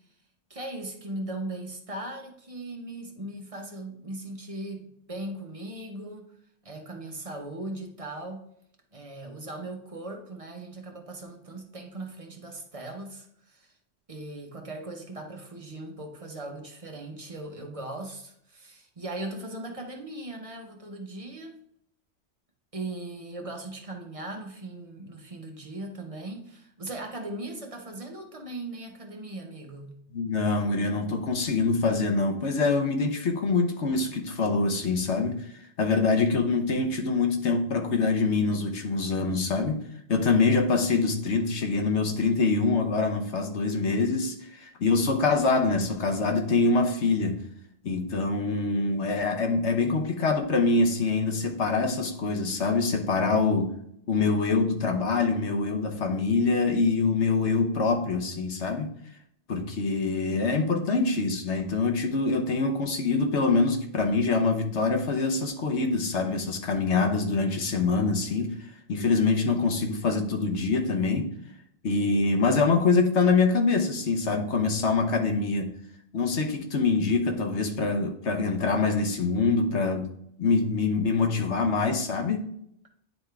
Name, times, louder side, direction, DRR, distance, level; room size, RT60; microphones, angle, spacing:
voice 1, 0.5-6.2 6.6-8.5 8.9-13.7 14.1-21.6 22.7-29.9, right 2 dB, 30° right, 2 dB, 1.0 m, -39 dB
voice 2, 30.1-35.4 35.8-39.8 40.1-47.4 47.8-53.7 54.1-58.9 59.5-68.5 68.9-71.3 71.8-75.7 76.1-80.1 80.4-82.5, left 4 dB, 75° left, 4 dB, 1.3 m, -25 dB
9.8 x 3.6 x 3.3 m, 0.70 s
omnidirectional pair, 1.2 m